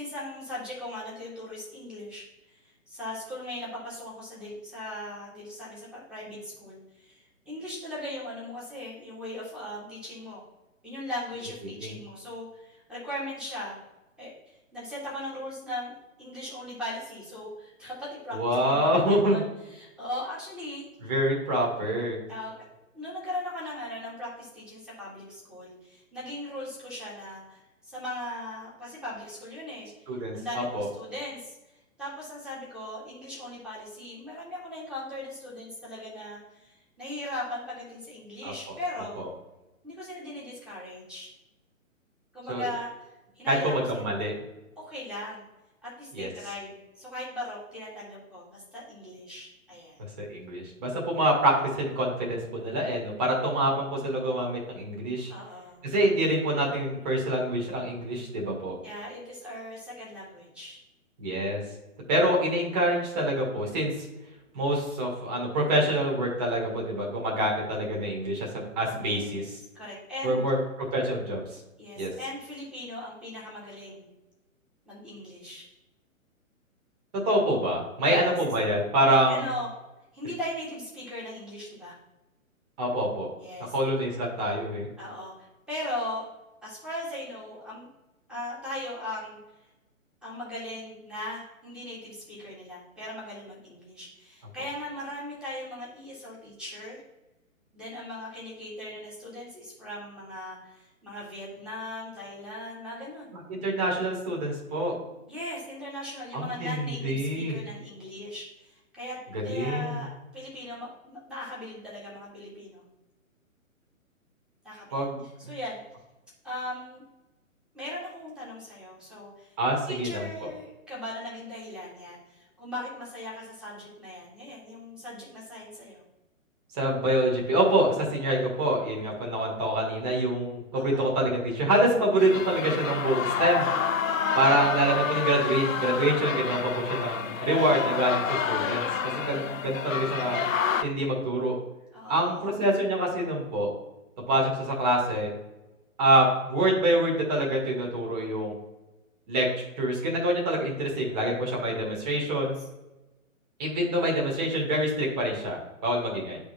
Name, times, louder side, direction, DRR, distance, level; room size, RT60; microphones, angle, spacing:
voice 1, 0.0-2.2 2.9-10.4 10.8-13.8 14.2-18.4 18.6-20.8 22.3-22.6 22.9-31.5 32.0-39.3 39.8-41.3 42.3-44.1 44.8-45.4 45.8-50.0 55.3-55.8 58.8-60.8 68.9-69.5 69.7-70.4 71.8-74.1 74.8-75.7 78.0-78.3 79.3-79.7 80.1-81.9 83.4-83.7 85.0-86.3 86.6-87.9 88.3-89.4 90.2-97.0 97.7-103.3 105.3-112.8 114.6-115.1 115.5-115.8 116.4-117.0 117.7-126.0 130.7-131.1 134.0-134.7 141.9-142.4, left 1 dB, ahead, -7 dB, 1.6 m, -39 dB
voice 2, 18.3-19.4 21.0-22.2 30.1-30.9 38.4-38.7 39.2-39.3 42.5-42.7 43.5-44.3 46.1-46.3 50.2-55.3 55.8-58.8 61.2-61.6 62.1-64.1 64.5-69.6 70.2-71.4 71.9-72.1 77.1-79.4 82.8-83.3 83.7-84.9 103.3-104.9 106.3-107.6 109.3-110.0 114.9-115.5 119.6-120.2 126.7-133.7 134.3-138.9 139.1-140.4 140.8-141.6 142.1-143.7 144.2-145.3 146.0-148.5 149.3-152.6 153.6-156.4, right 1 dB, 30° right, -2 dB, 1.8 m, -26 dB
sound 1, 132.2-140.8, left 7 dB, 70° left, 0.5 m, -29 dB
9.8 x 3.5 x 4.3 m, 1.0 s
figure-of-eight pair, 130°, 42 cm